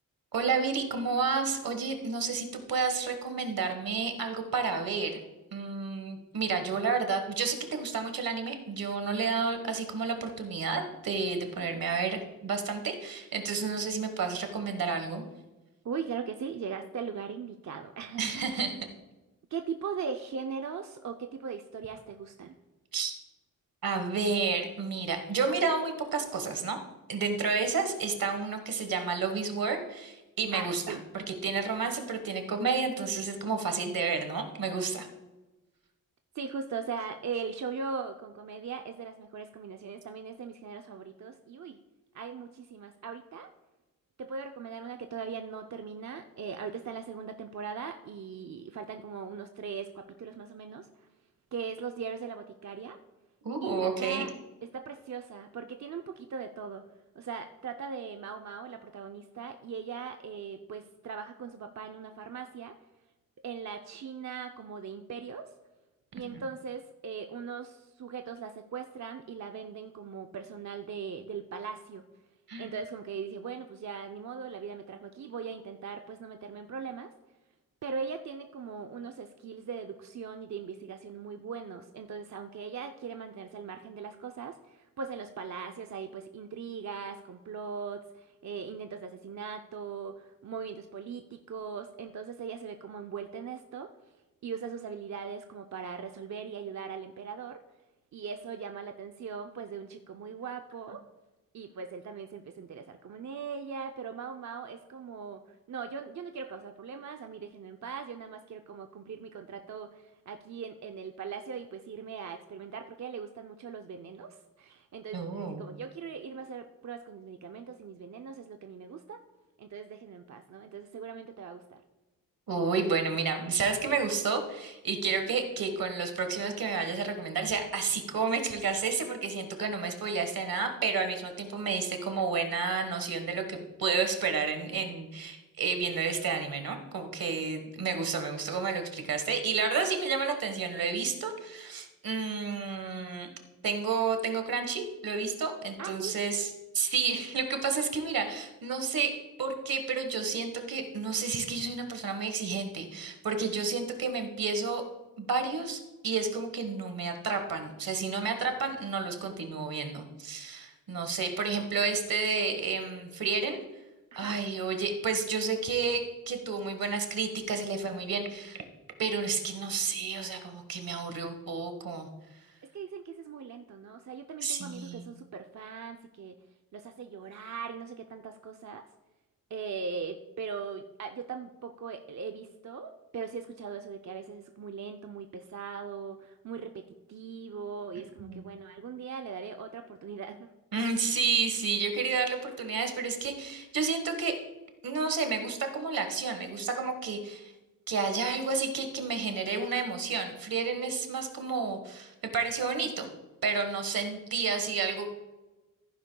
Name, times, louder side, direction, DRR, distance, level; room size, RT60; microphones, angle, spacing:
voice 1, 0.3-5.2 5.5-15.3 18.2-18.9 22.9-23.1 23.8-26.8 27.1-35.1 53.4-54.2 66.3-66.4 72.5-72.7 115.1-115.6 122.5-143.3 143.6-154.8 155.2-163.6 164.2-168.6 169.0-172.1 174.4-175.0 188.2-188.4 190.7-194.4 194.8-197.5 197.9-203.1 203.4-205.1, right 5 dB, 80° right, 6 dB, 1.3 m, -31 dB
voice 2, 15.8-18.6 19.5-22.5 30.5-31.0 36.3-41.8 42.1-43.5 44.2-51.1 51.5-53.0 53.6-54.3 54.7-56.8 57.2-62.7 63.4-65.5 66.1-72.0 72.6-77.1 77.8-93.9 94.4-97.6 98.1-101.0 101.5-105.4 105.7-119.2 119.6-121.8 145.8-146.2 164.1-164.4 172.6-176.4 176.7-178.8 179.5-186.8 187.1-190.5, right 6 dB, 55° right, 5 dB, 0.5 m, -40 dB
14.5 x 10.0 x 2.2 m, 1.1 s
wide cardioid pair, 145°, 35 cm